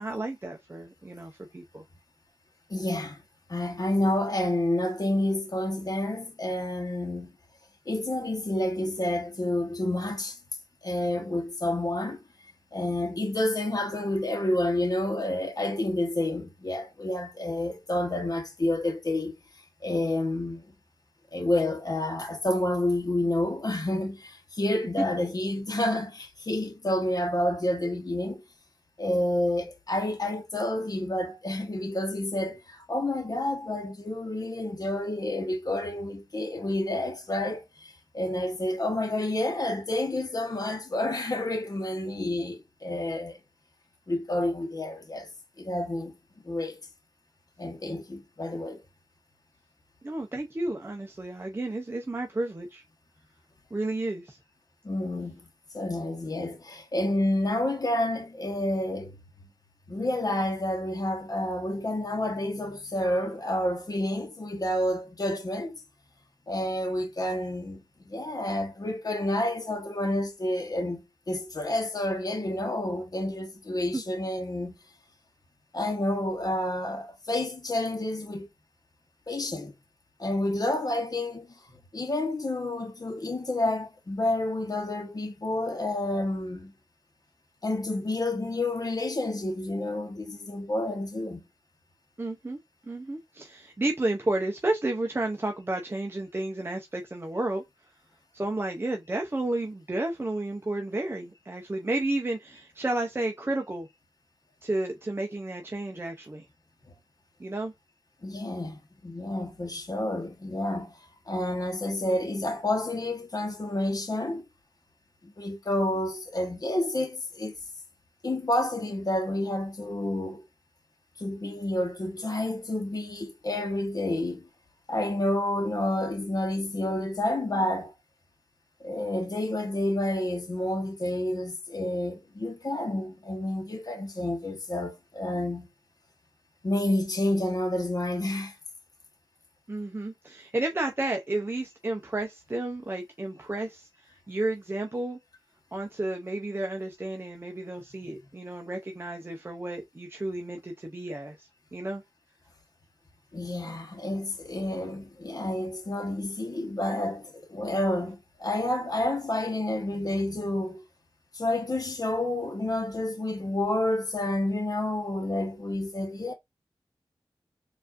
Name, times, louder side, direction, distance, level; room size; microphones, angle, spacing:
voice 1, 0.0-1.8 50.0-52.8 53.7-54.4 73.9-74.0 92.2-92.6 92.9-97.6 98.3-103.9 104.6-106.4 107.4-107.7 139.7-145.2 145.7-152.0, right 2 dB, 25° right, 0.6 m, -32 dB
voice 2, 2.7-3.2 3.5-7.3 7.9-10.4 10.8-12.2 12.7-19.3 19.8-20.6 21.3-28.4 29.0-43.4 44.1-45.3 45.6-46.1 46.4-46.8 47.6-48.8 54.8-55.4 55.7-59.2 59.9-65.8 66.5-71.0 71.3-74.7 75.7-78.5 79.3-79.7 80.2-81.6 81.9-86.7 87.6-91.4 108.2-111.0 111.3-114.4 115.2-117.5 118.2-120.4 121.2-124.5 124.9-127.9 128.8-135.7 136.6-138.6 153.3-160.8 161.3-166.3, left 1 dB, 40° left, 1.0 m, -29 dB
4.6 x 2.6 x 2.5 m
wide cardioid pair, 90°, 9 cm